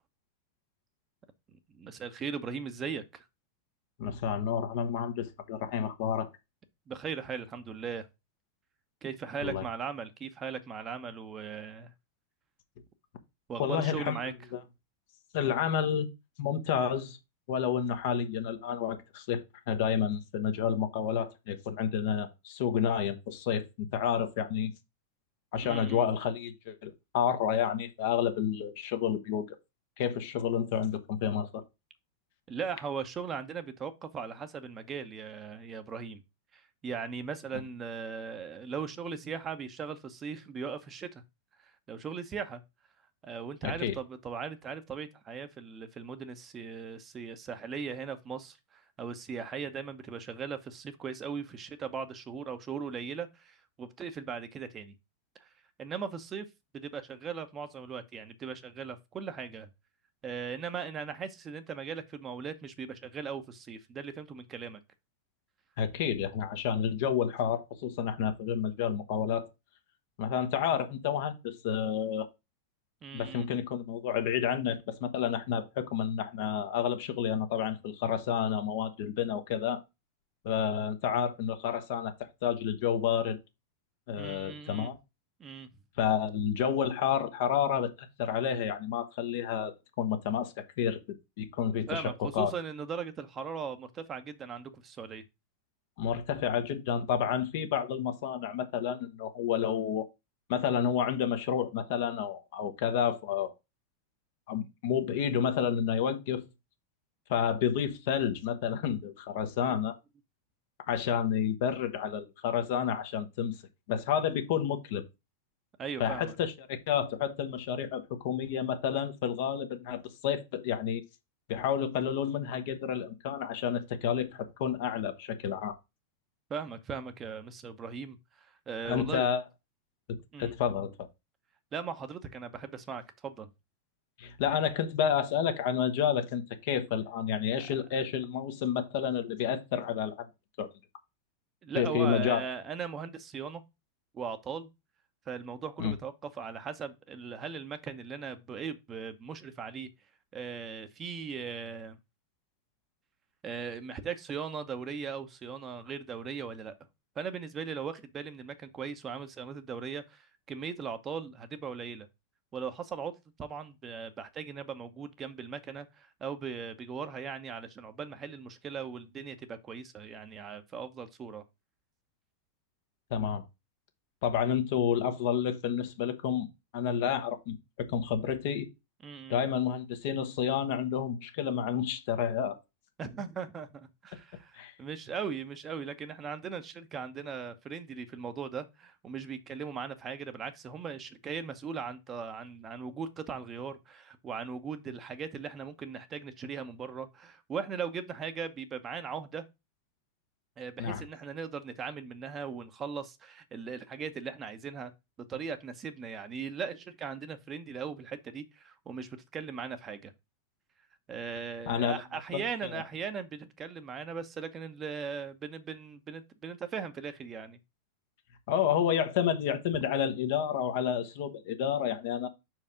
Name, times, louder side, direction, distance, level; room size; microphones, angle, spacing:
voice 1, 1.7-3.2 6.9-8.1 9.0-11.9 13.5-14.3 25.6-26.1 32.5-36.2 36.5-41.2 41.6-42.6 43.2-54.9 55.3-55.5 55.8-56.5 56.7-59.7 60.2-64.8 73.0-73.5 84.2-84.9 85.4-85.7 91.7-95.2 115.8-116.3 126.5-129.3 130.3-130.5 131.7-133.5 137.6-137.7 141.6-143.6 144.1-144.7 145.3-149.9 150.3-152.0 153.4-156.7 157.1-162.1 162.5-163.1 163.4-171.4 179.0-179.4 183.0-199.5 200.6-204.9 205.3-210.1 211.1-217.6, right 6 dB, 25° right, 0.9 m, -39 dB
voice 2, 4.0-6.3 9.4-9.6 13.6-14.2 15.3-16.1 16.4-17.2 17.5-19.4 19.7-24.7 25.5-29.5 30.0-31.6 43.6-44.0 65.8-69.5 70.2-72.3 73.1-79.8 80.4-82.1 82.4-83.4 84.1-85.0 86.0-91.0 91.4-92.5 96.0-100.1 100.5-103.5 104.5-106.4 107.3-109.9 110.9-113.6 113.9-115.0 116.0-121.0 121.5-125.7 128.8-129.4 130.1-130.9 134.2-140.3 140.6-140.7 141.8-142.4 145.8-145.9 173.1-173.4 174.2-176.5 176.7-178.7 179.3-182.6 184.6-184.7 200.8-201.0 211.7-212.0 212.3-212.4 218.5-222.3, left 8 dB, 50° left, 1.0 m, -30 dB
5.3 x 4.6 x 5.0 m
figure-of-eight pair, 90°, 0 cm